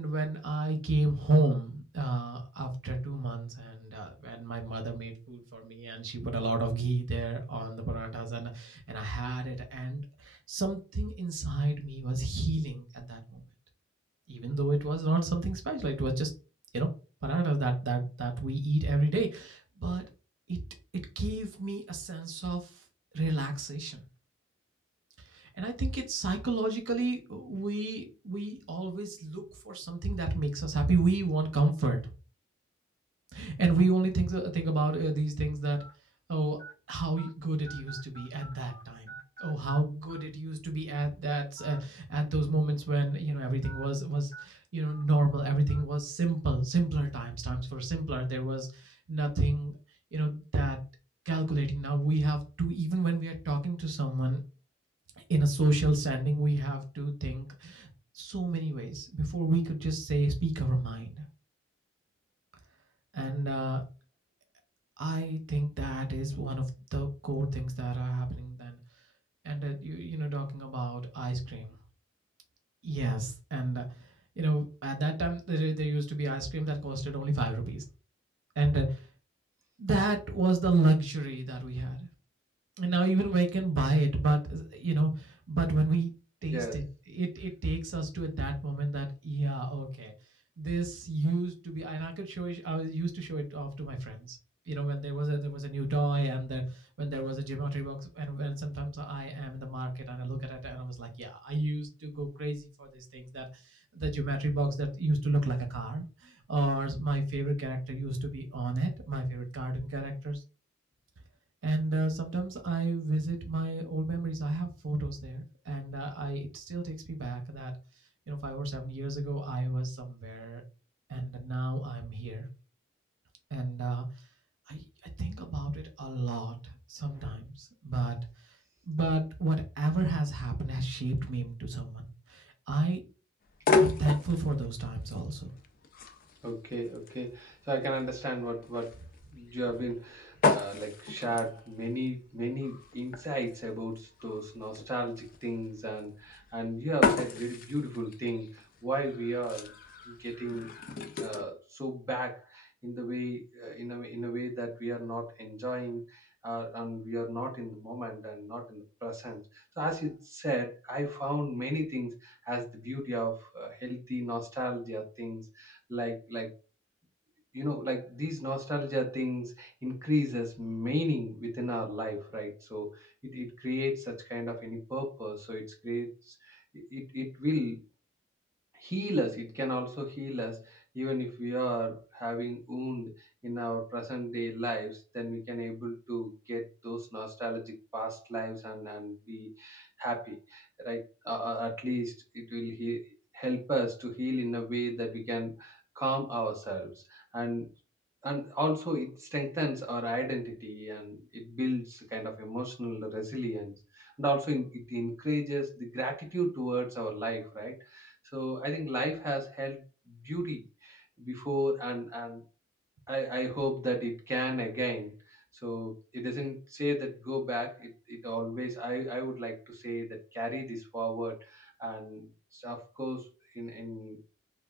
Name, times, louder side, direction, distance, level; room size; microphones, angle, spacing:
voice 1, 0.0-13.4 14.3-16.3 16.7-16.9 17.2-20.0 20.5-20.6 21.2-22.7 23.1-24.0 25.3-32.0 33.3-35.8 36.3-36.6 36.9-49.8 50.1-50.8 51.3-54.4 55.3-57.9 58.1-61.2 63.1-63.8 65.0-66.7 66.9-68.8 69.4-71.8 72.8-73.8 74.4-77.8 78.6-79.0 79.8-82.1 82.8-86.1 86.4-90.1 90.6-94.4 94.7-103.5 103.9-110.4 111.6-117.7 118.3-120.6 121.1-122.5 123.5-124.1 124.7-124.8 125.2-128.2 128.9-133.0 133.8-135.5, right 2 dB, 90° right, 0.7 m, -31 dB
sound 1, 34.6-34.7 35.8-35.9 36.6-36.7 37.2-37.3 37.7-38.8 39.1-39.8 40.1-40.2 41.5-41.8 42.2-42.3 43.6-43.8 44.3-44.4 44.9-45.0 45.7-45.8, right 3 dB, 50° right, 1.2 m, -46 dB
voice 2, 86.5-86.8 136.4-139.0 139.3-149.7 150.1-150.7 151.2-166.5 167.5-177.8 178.7-193.0 193.3-197.7 198.2-212.4 213.1-224.2, equal, 15° right, 0.7 m, -34 dB
sound 2, 133.5-151.4, left 4 dB, 45° left, 0.4 m, -33 dB
3.2 x 2.2 x 2.3 m
head